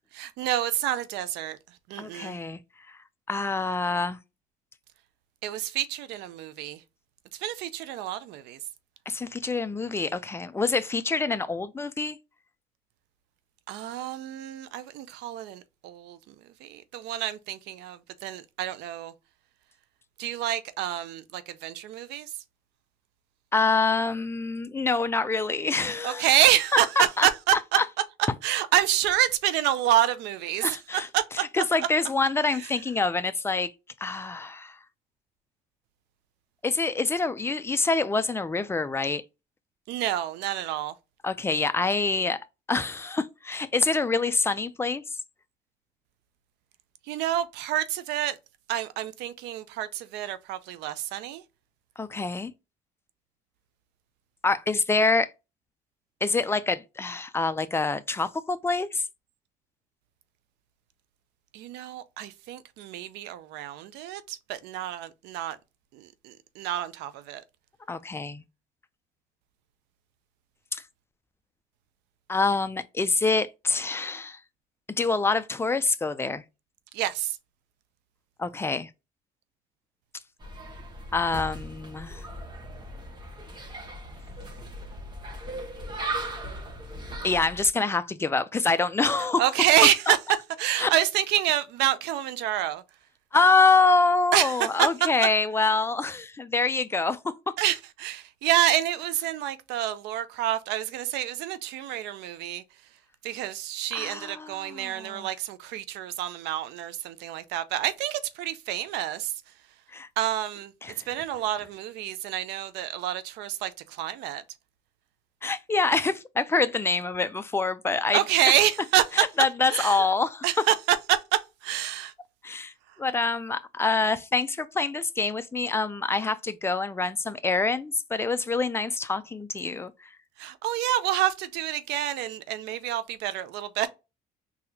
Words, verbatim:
No, it's not a desert. Mm-mm. Okay. Uh, It was featured in a movie. It's been featured in a lot of movies. it's been featured in a movie. Okay. Was it featured in an old movie? Um, I wouldn't call it an old movie. The one I'm thinking of, but then I don't know. Do you like um like adventure movies? Um, no, not really. Okay. I'm sure it's been in a lot of movies. Because like there's one that I'm thinking of and it's like uh, is it is it a you you said it wasn't a river, right? No, not at all. Okay, yeah, I is it a really sunny place? You know, parts of it, I'm I'm thinking parts of it are probably less sunny. Okay. Are, is there is it like a uh, like a tropical place? You know, I think maybe around it, but not on- not n- not on top of it. Okay. Um, is it do a lot of tourists go there? Yes. Okay. Um, yeah, I'm just gonna have to give up because I don't know. Okay. I was thinking of Mount Kilimanjaro. Oh, okay. Well, there you go. Yeah, and it was in like the Laura Croft. I was gonna say it was in the Tomb Raider movie because she ended up going there and there were Oh, like some creatures on the mountain or something like that. But I think it's pretty famous. Um, it's been in a lot of movies, and I know that a lot of tourists like to climb it. yeah, I've I've heard the name of it before, but I Okay. that that's all. But um, uh, thanks for playing this game with me. Um, I have to go and run some errands, but it was really nice talking to you. Oh yeah, we'll have to do it again, and and maybe I'll be better, a little bit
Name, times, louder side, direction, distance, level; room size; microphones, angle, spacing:
voice 1, 0.1-1.6 1.9-2.4 5.4-6.8 7.4-8.6 13.7-16.3 16.6-19.1 20.2-22.3 26.0-27.6 28.4-31.4 39.9-40.9 47.1-48.4 48.7-51.4 61.5-65.6 65.9-67.4 76.9-77.4 89.4-90.2 90.6-92.8 94.3-94.5 94.8-94.9 97.6-102.6 103.2-109.3 110.2-110.7 111.1-114.4 118.1-119.0 119.7-120.1 120.4-122.1 130.4-133.9, right 12 dB, 90° right, 0.5 m, -27 dB
voice 2, 2.0-2.6 2.9-3.0 3.3-4.2 9.1-12.2 23.5-26.3 27.0-27.3 27.8-27.9 30.6-31.1 31.3-33.7 34.0-34.8 36.6-39.2 41.2-42.4 42.7-45.0 52.0-52.5 54.4-55.3 56.2-59.1 67.9-68.4 70.7-70.8 72.3-74.4 75.0-76.4 78.4-78.9 81.1-82.2 87.2-89.5 90.8-90.9 93.3-97.5 103.9-105.3 109.9-110.1 110.8-111.0 115.4-118.2 119.1-120.5 122.4-122.7 123.0-129.9, left 3 dB, 15° left, 0.4 m, -26 dB
sound 1, 80.4-87.7, right 1 dB, 25° right, 1.1 m, -38 dB
3.9 x 2.8 x 2.7 m
cardioid pair, 110°, 17 cm